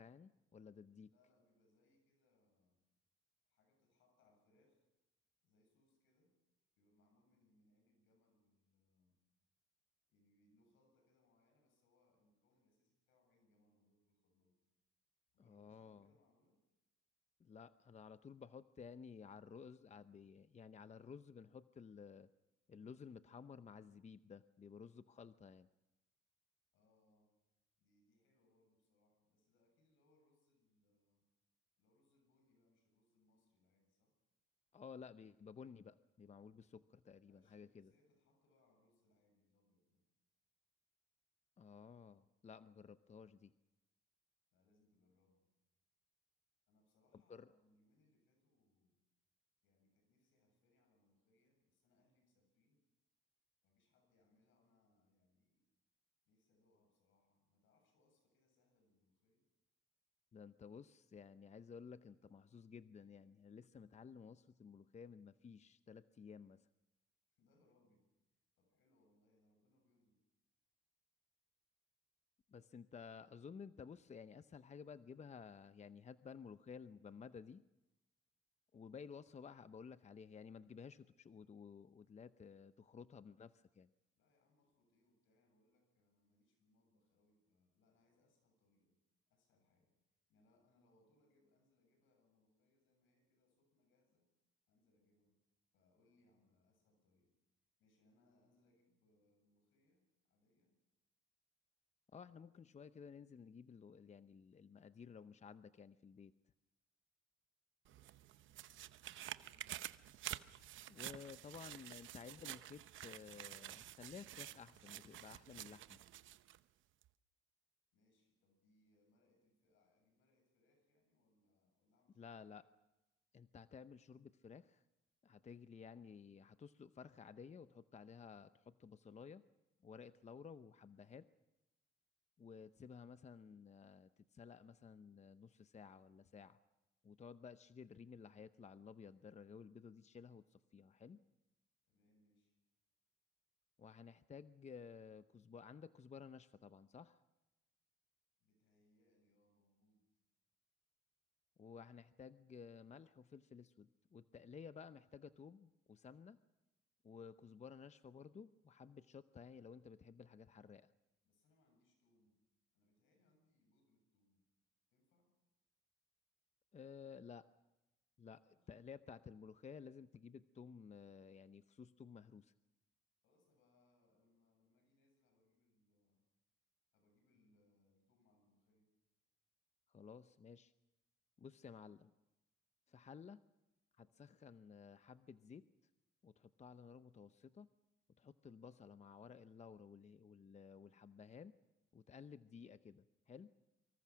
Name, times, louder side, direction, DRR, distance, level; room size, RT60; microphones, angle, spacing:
voice 1, 0.0-1.1 15.4-16.1 17.4-22.3 22.7-25.7 34.7-37.9 41.6-43.5 47.3-47.5 60.3-66.7 72.5-77.6 78.7-83.9 102.1-106.3 110.9-116.0 122.2-122.6 123.3-124.8 125.2-129.4 129.8-131.3 132.4-136.6 137.0-141.2 143.8-147.2 151.6-156.4 157.0-160.9 166.7-167.5 168.2-172.5 179.9-180.7 181.4-182.1 182.9-183.4 184.0-185.7 186.2-187.7 188.2-191.5 191.9-193.5, left 6 dB, 35° left, 13 dB, 0.7 m, -55 dB
voice 2, 1.0-2.8 3.4-4.9 5.4-6.4 6.8-9.2 10.1-14.6 15.3-16.6 26.7-27.4 27.8-31.2 31.8-34.2 37.2-40.0 44.5-45.5 46.7-49.0 49.6-52.8 53.6-55.7 56.3-59.4 67.3-68.1 68.6-70.2 84.1-89.0 89.3-90.0 90.3-94.3 94.7-95.4 95.7-97.3 97.8-100.8 107.8-109.9 117.9-122.7 141.8-142.6 148.4-150.1 161.2-162.4 162.7-164.4 164.9-165.3 168.2-168.7 173.2-176.2 176.9-178.9, left 2 dB, 85° left, 5 dB, 7.7 m, -77 dB
Counting Money faster (bills), 107.8-116.6 117.0-117.1, right 13 dB, 75° right, 0.8 m, -50 dB
25.0 x 24.5 x 6.2 m, 0.96 s
cardioid pair, 90°, 20 cm